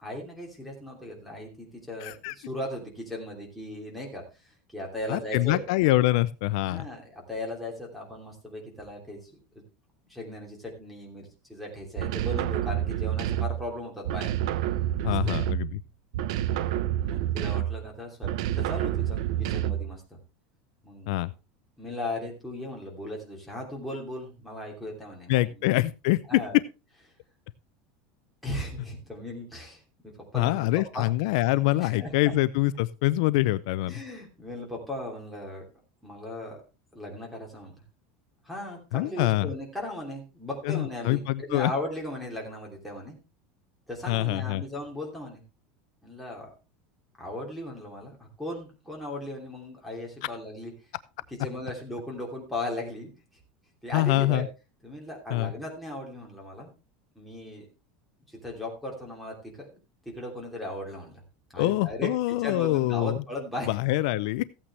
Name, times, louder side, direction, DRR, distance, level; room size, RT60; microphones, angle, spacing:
voice 1, 0.0-5.6 6.7-9.4 10.1-14.3 15.0-15.4 17.0-20.2 20.8-21.2 21.8-25.7 26.3-26.6 28.4-30.7 30.9-31.1 31.5-32.1 33.8-35.6 36.0-36.6 36.9-37.7 38.4-43.2 43.9-45.4 46.0-46.5 47.2-50.7 51.4-53.1 53.8-54.4 54.8-56.7 57.1-57.7 58.3-61.2 61.5-63.7, left 1 dB, ahead, 0 dB, 3.0 m, -37 dB
voice 2, 2.0-2.3 5.1-6.9 15.0-15.8 21.1-21.3 25.3-26.4 30.3-34.0 38.9-39.5 40.6-41.7 44.1-44.6 53.9-54.5 55.3-55.5 61.6-63.2 63.7-64.4, left 17 dB, 65° left, 16 dB, 0.4 m, -25 dB
sound 1, 12.0-13.7 14.0-15.8 16.1-17.9 18.2-19.9, right 12 dB, 75° right, 0.7 m, -28 dB
15.0 x 8.7 x 3.2 m, 0.30 s
supercardioid pair, 170°, 3 cm